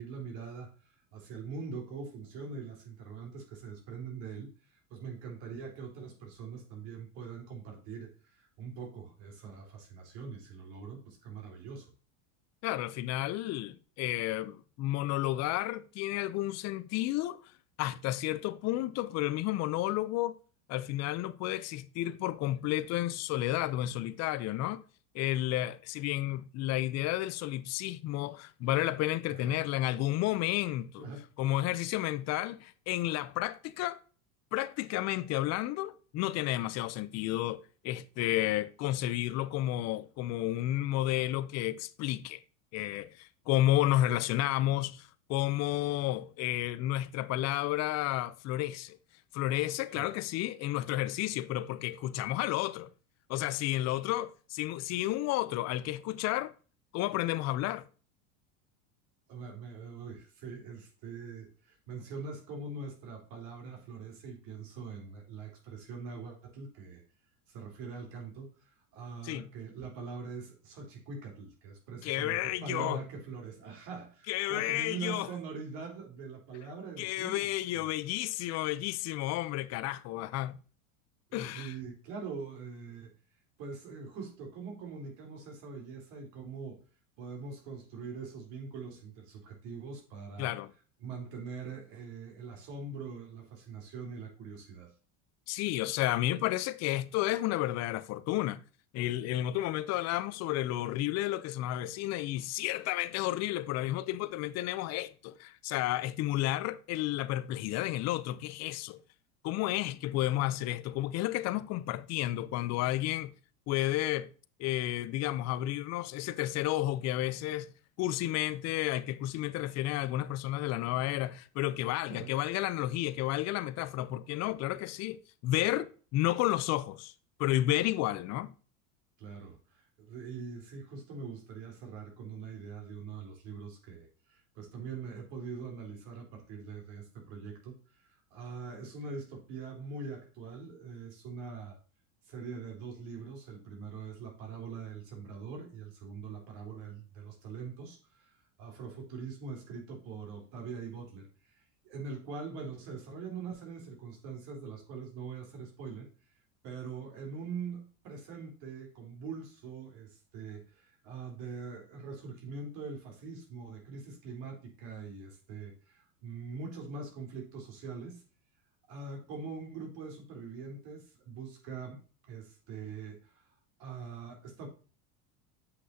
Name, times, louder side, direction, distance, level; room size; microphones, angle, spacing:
voice 1, 0.0-11.9 29.3-29.6 31.0-31.2 49.9-50.2 59.3-67.0 67.5-77.9 81.3-83.1 83.6-86.8 87.2-90.5 91.0-94.9 122.1-122.3 129.2-141.8 142.2-156.1 156.6-168.2 168.9-172.0 172.2-173.5 173.8-174.7, right 5 dB, 60° right, 3.7 m, -43 dB
voice 2, 12.6-17.4 17.8-20.3 20.7-24.8 25.1-31.1 31.4-34.0 34.5-42.4 42.7-49.0 49.3-52.9 53.3-56.5 56.9-57.9 69.2-69.5 72.0-73.0 74.3-75.3 77.0-80.6 81.3-81.7 90.4-90.7 95.5-98.6 98.9-109.0 109.4-113.3 113.7-114.3 114.6-117.7 118.0-125.2 125.4-127.1 127.4-128.5, left 15 dB, 40° left, 0.6 m, -31 dB
7.8 x 6.0 x 2.7 m
supercardioid pair, 125°, 41 cm